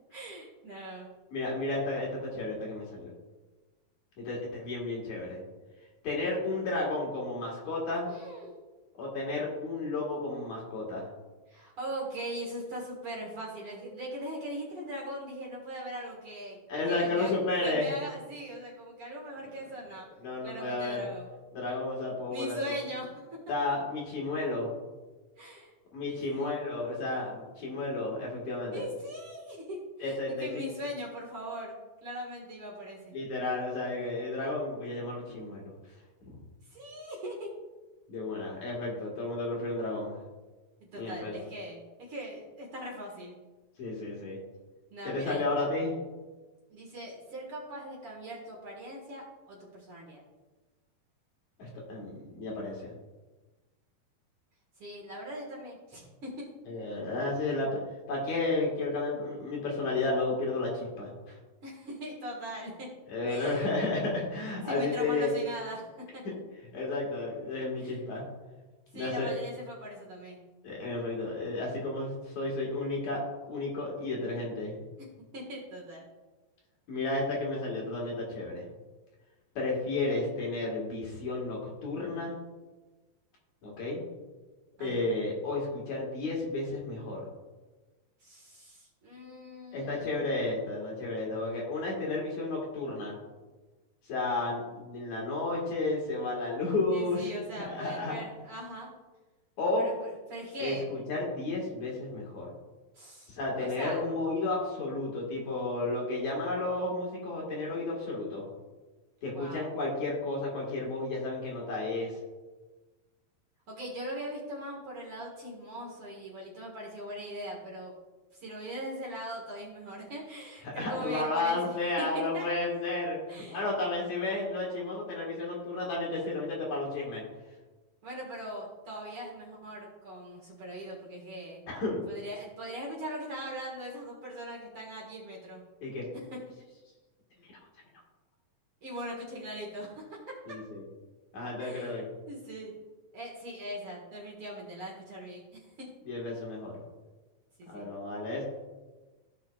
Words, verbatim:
No. Mira, mira, esta, esta está chévere, esta que me salió. Esta, esta es bien, bien chévere. ¿Tener un dragón como mascota o tener un lobo como mascota? Ok, eso está súper fácil. Es que- de que- Desde que dijiste el dragón dije, no puede haber algo que, Es la que, que lo que, que me supere. haga así, o sea, como que algo mejor que eso, no. No, no puede Claramente haber. dragón. Dragón, o sea, puedo Mi volar con. sueño. Está mi chimuelo. Mi chimuelo, o sea, chimuelo, Y efectivamente. sí. Ese, Es que mi ese, sueño, por favor. Claramente iba por ese. literal, o sea, el dragón voy a llamarlo chimuelo. Sí. De buena, efecto, todo el mundo prefiere un dragón. En Total, es efecto. que, es que está re fácil. Sí, sí, sí. ¿Qué No, te sale mira. ahora a ti? Dice, ser capaz de cambiar tu apariencia o tu personalidad. Esto, em, mi apariencia. Sí, la verdad yo también. Eh, ah, sí, la- ¿para qué quiero cambiar mi personalidad? Luego pierdo la chispa. Total. Eh, Si me Así trauma no soy que, nada. exacto, es mi chispa. No Sí, la mayoría sé, se fue por eso también. en efecto, eh, así como soy, soy única, único y detergente. Total. Mira esta que me salió, totalmente chévere. ¿Prefieres tener visión nocturna, ok? Ajá. Eh, o escuchar diez veces mejor. Está chévere esta, está Mm, chévere esta, porque una es tener visión nocturna. O sea, en la noche se va la y sí, luz. o sea, poder ver, ajá. Pero, O pero, pero es que, escuchar diez veces mejor. O sea, o tener sea, un oído absoluto, tipo lo que llaman a los músicos tener oído absoluto. Que escuchan wow. cualquier cosa, cualquier voz y ya saben qué nota es. Ok, yo lo había visto más por el lado chismoso y igualito me pareció buena idea, pero si lo vi desde ese lado todavía es mejor. Creo que me voy a ir por Mamá, o ese. sea, no puede ser. Bueno, también si ves los chismosos, televisión nocturna también te sirve métete para los chismes. Bueno, pero todavía es mejor con super oído, porque es que podría, podrías escuchar lo que están hablando esas dos personas que están a diez metros. ¿Y qué? Terminamos, terminamos. Y bueno, escuché clarito. Sí, sí. Ajá, entonces creo que Sí. Eh, sí, esa, definitivamente, la de escuchar bien. diez veces mejor. Sí, A ver, sí. vamos a leer.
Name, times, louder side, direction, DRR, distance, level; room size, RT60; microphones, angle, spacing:
voice 1, 0.1-1.1 8.1-8.5 11.5-16.6 16.9-17.3 17.6-20.1 20.4-21.3 22.3-23.1 25.4-25.7 26.1-26.6 28.7-31.7 32.0-33.2 36.7-37.5 40.9-43.4 44.9-45.7 46.7-50.2 54.8-56.5 61.6-62.9 63.3-63.7 64.6-66.2 67.8-68.0 68.9-70.4 75.0-75.1 75.3-76.0 84.8-85.1 88.2-90.3 96.9-98.9 99.8-100.9 102.9-104.0 109.3-109.7 113.7-117.9 118.4-122.5 123.3-123.6 128.0-131.6 132.1-135.6 136.1-136.4 138.8-140.6 141.6-142.0 142.3-142.7 143.1-145.9 147.6-147.9, equal, 50° right, -3 dB, 2.0 m, -40 dB
voice 2, 1.3-3.1 4.2-5.4 6.0-8.1 9.0-11.1 16.7-17.9 20.2-21.0 21.5-22.8 23.5-24.7 25.9-28.8 30.0-30.6 33.1-35.7 36.2-36.4 38.1-40.2 41.0-41.4 43.8-44.4 45.0-45.9 51.6-52.9 56.7-57.8 58.1-61.4 63.1-65.3 66.7-68.2 68.9-69.3 70.6-74.9 76.9-78.7 79.6-82.3 83.6-84.0 84.8-87.3 89.7-93.2 94.1-97.2 97.5-98.2 99.6-99.9 100.6-102.5 103.3-108.4 109.2-112.1 120.6-127.2 131.7-132.1 135.8-136.1 137.5-137.6 140.5-140.8 141.3-142.1 146.1-146.8 147.7-148.4, left 2 dB, 60° left, -3 dB, 2.7 m, -32 dB
16.0 x 5.7 x 2.4 m, 1.2 s
omnidirectional pair, 4.1 m